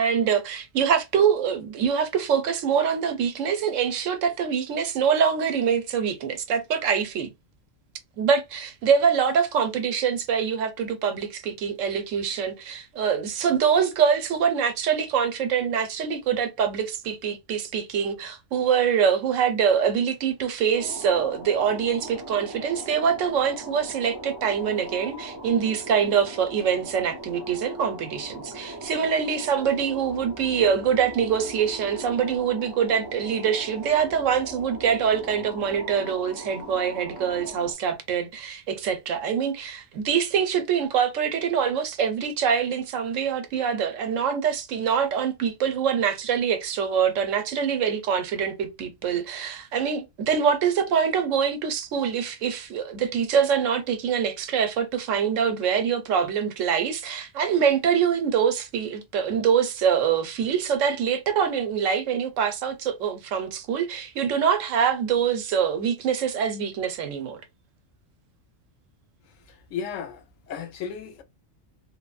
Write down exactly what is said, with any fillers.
and uh, you have to uh, you have to focus more on the weakness and ensure that the weakness no longer remains a weakness. That's what I feel. But there were a lot of competitions where you have to do public speaking, elocution. Uh, so those girls who were naturally confident, naturally good at public speaking, speaking, who were uh, who had uh, ability to face uh, the audience with confidence, they were the ones who were selected time and again in these kind of uh, events and activities and competitions. Similarly, somebody who would be uh, good at negotiation, somebody who would be good at leadership, they are the ones who would get all kind of monitor roles, head boy, head girls, house captain, et cetera. I mean, these things should be incorporated in almost every child in some way or the other, and not the spe- not on people who are naturally extrovert or naturally very confident with people. I mean, then what is the point of going to school if if the teachers are not taking an extra effort to find out where your problem lies and mentor you in those field, in those uh, fields, so that later on in life, when you pass out so, uh, from school, you do not have those uh, weaknesses as weakness anymore. Yeah, actually,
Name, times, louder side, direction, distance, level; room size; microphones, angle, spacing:
voice 1, 0.0-7.3 8.2-67.4, right 7 dB, 80° right, 1.0 m, -24 dB
sound 1, 20.7-37.7, right 1 dB, 35° right, 0.4 m, -39 dB
voice 2, 69.7-71.2, left 7 dB, 80° left, 1.0 m, -34 dB
3.1 x 2.0 x 2.3 m
omnidirectional pair, 1.3 m